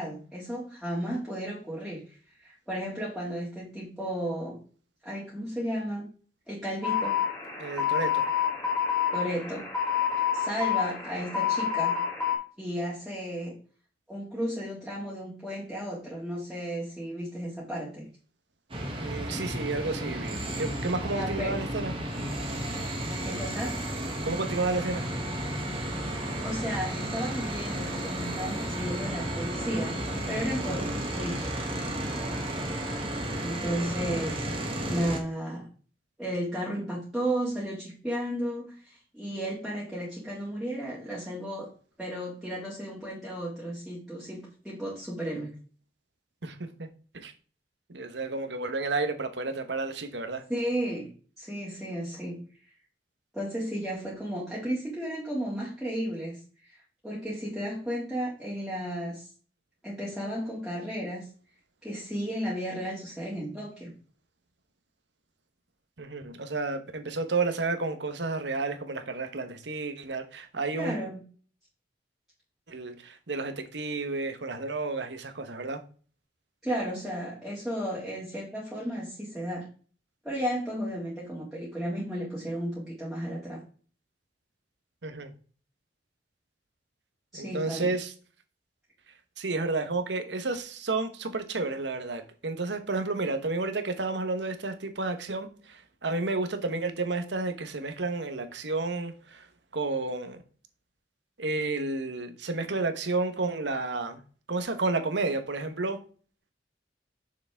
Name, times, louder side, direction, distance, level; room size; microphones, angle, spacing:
voice 1, 0.0-2.0 2.4-4.6 5.0-6.1 6.5-7.2 9.1-9.6 10.3-11.9 12.6-13.6 14.1-18.1 21.1-21.6 23.2-23.8 26.1-30.0 30.3-31.6 33.4-34.5 34.9-35.7 36.2-41.7 42.0-45.5 50.5-51.1 51.4-52.4 53.3-56.4 56.7-59.3 59.8-61.3 61.8-63.9 70.7-71.2 76.6-79.7 80.2-83.6 87.3-87.9, equal, ahead, 2.3 m, -34 dB
sound 1, 6.8-12.4, left 8 dB, 15° left, 3.2 m, -28 dB
voice 2, 7.6-8.3 19.0-21.9 24.2-25.0 46.4-46.9 47.1-47.3 47.9-50.4 66.0-71.0 72.7-75.8 85.0-85.3 87.3-88.1 89.4-99.5 99.7-100.4 101.4-104.2 104.5-106.0, right 3 dB, 80° right, 1.2 m, -31 dB
sound 2, 18.7-35.2, right 1 dB, 30° right, 2.0 m, -33 dB
6.9 x 6.3 x 3.6 m
head